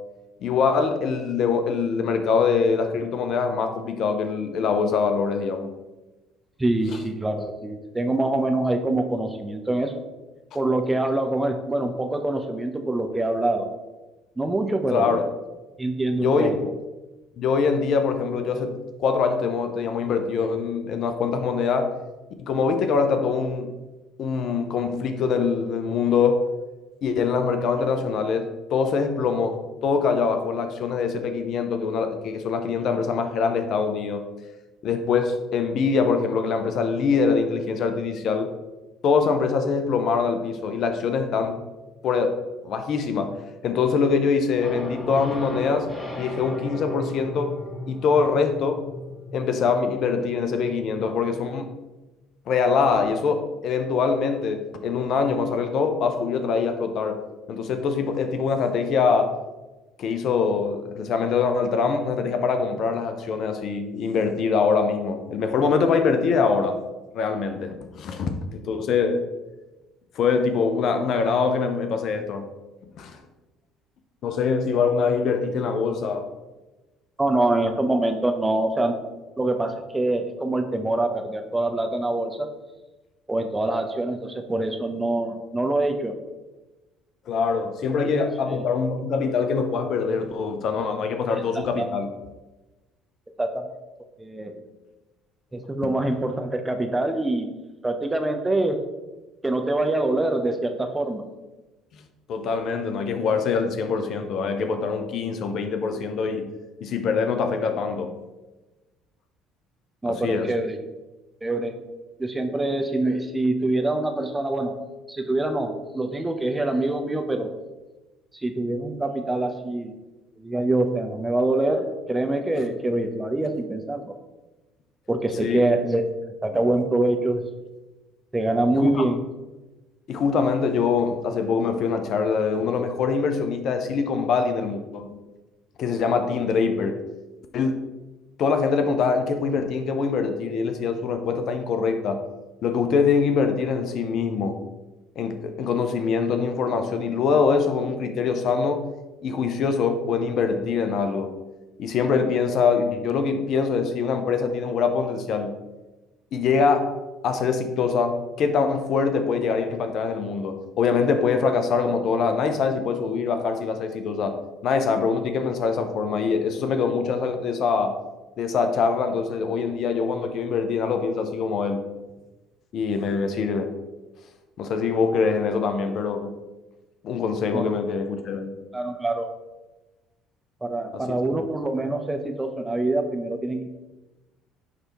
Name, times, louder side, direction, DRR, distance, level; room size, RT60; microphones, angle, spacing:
voice 1, 0.4-5.7 14.9-15.2 16.2-16.6 17.4-21.9 22.4-23.7 24.2-26.4 27.0-34.3 34.8-38.5 39.0-41.6 42.0-42.4 42.6-45.9 46.2-47.5 47.9-48.8 49.3-51.7 52.5-57.2 57.5-59.3 60.0-66.8 67.1-69.2 70.2-72.5 73.0-73.2 74.2-76.3 87.3-92.1 95.8-95.9 102.3-106.5 106.8-108.2 110.1-110.5 125.4-125.7 128.7-129.0 130.1-135.2 135.8-137.0 137.5-137.8 138.4-142.2 142.6-144.6 145.2-148.9 149.2-151.3 151.8-155.6 156.3-156.9 157.2-164.4 164.6-167.9 168.4-171.9 172.7-173.7 174.6-176.4 177.0-178.5 180.9-181.0, left 5 dB, 60° left, 7 dB, 0.6 m, -24 dB
voice 2, 6.6-9.9 10.5-13.7 14.4-15.1 15.8-16.7 77.2-79.0 79.4-82.5 83.3-86.2 88.0-88.2 91.5-91.9 93.4-93.7 94.2-94.5 95.5-97.5 97.8-98.8 99.4-101.2 110.0-110.8 111.4-111.7 112.2-114.7 115.1-117.5 118.3-119.9 120.4-124.1 125.1-126.0 126.4-127.4 128.3-129.2 177.5-177.7 178.7-179.3 180.6-183.7, right 2 dB, 15° right, 5 dB, 0.8 m, -25 dB
sound 1, 44.6-51.6, left 2 dB, 25° left, 1.6 m, -36 dB
9.7 x 3.3 x 3.0 m, 1.1 s
hypercardioid pair, 60°, 0 cm